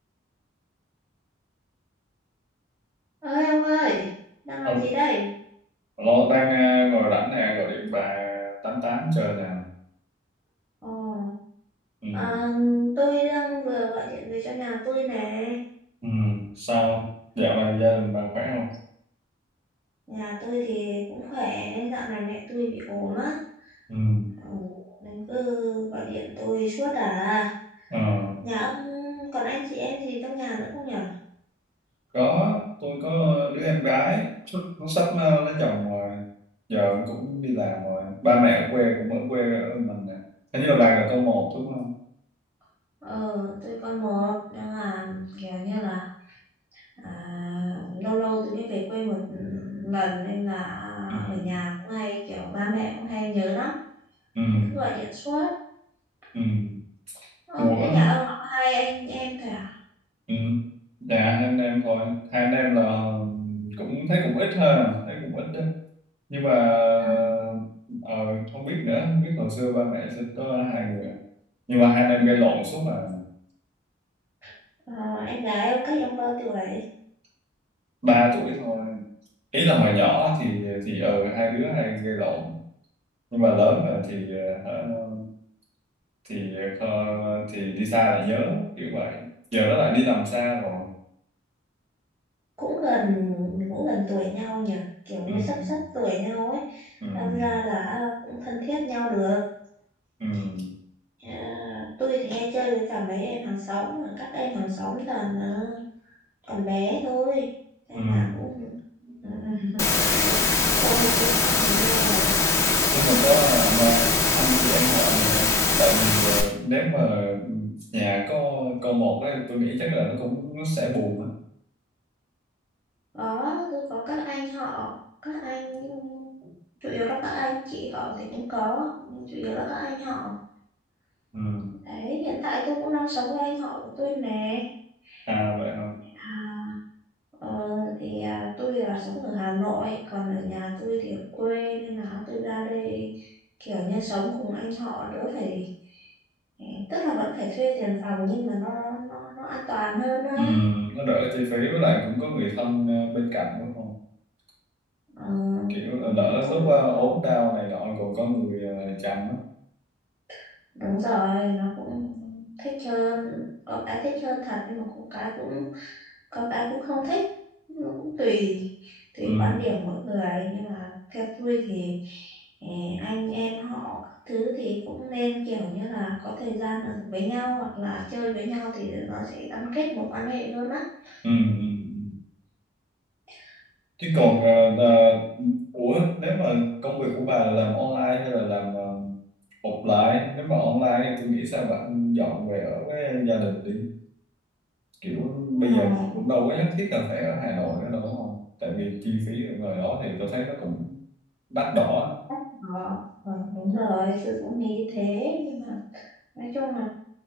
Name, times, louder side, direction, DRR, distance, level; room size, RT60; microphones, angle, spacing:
voice 1, 3.2-4.1 4.4-5.3 10.8-11.3 12.1-15.6 20.1-23.4 24.4-27.9 28.4-31.1 43.0-46.4 46.7-53.7 54.5-55.5 57.5-59.7 67.0-67.3 72.3-72.4 74.4-74.5 74.9-76.8 80.2-80.3 92.6-99.4 101.2-105.8 106.5-107.5 107.9-108.7 109.0-112.3 123.1-124.9 125.2-126.5 126.8-130.3 131.8-134.7 135.0-135.3 136.1-136.8 137.4-143.3 143.6-146.1 146.6-150.6 155.1-156.7 157.0-157.2 160.3-160.5 160.7-167.3 167.7-174.0 174.3-181.2 183.3-183.6 195.5-196.3 202.6-206.8, equal, 10° right, -8 dB, 1.1 m, -29 dB
voice 2, 6.0-9.6 12.0-12.4 16.0-17.1 17.3-18.7 23.9-24.3 27.9-28.4 32.1-36.2 36.7-40.2 40.5-41.9 51.1-51.5 54.3-54.8 56.3-56.8 57.6-58.0 60.3-60.6 61.0-65.7 66.3-67.6 67.9-71.2 71.7-73.2 78.0-79.0 79.5-82.6 83.3-85.3 86.3-90.9 95.3-95.8 97.0-97.5 100.2-100.7 107.9-108.3 112.9-114.0 114.3-121.3 131.3-131.7 135.3-136.0 150.4-153.9 155.7-159.4 169.2-169.6 181.2-182.2 184.0-189.2 189.6-193.9 195.0-201.0 201.5-202.1, left 1 dB, 35° right, -4 dB, 1.6 m, -24 dB
Engine / Mechanisms, 109.8-116.4, left 3 dB, 15° left, 0.4 m, -21 dB
5.3 x 4.1 x 2.2 m, 0.67 s
head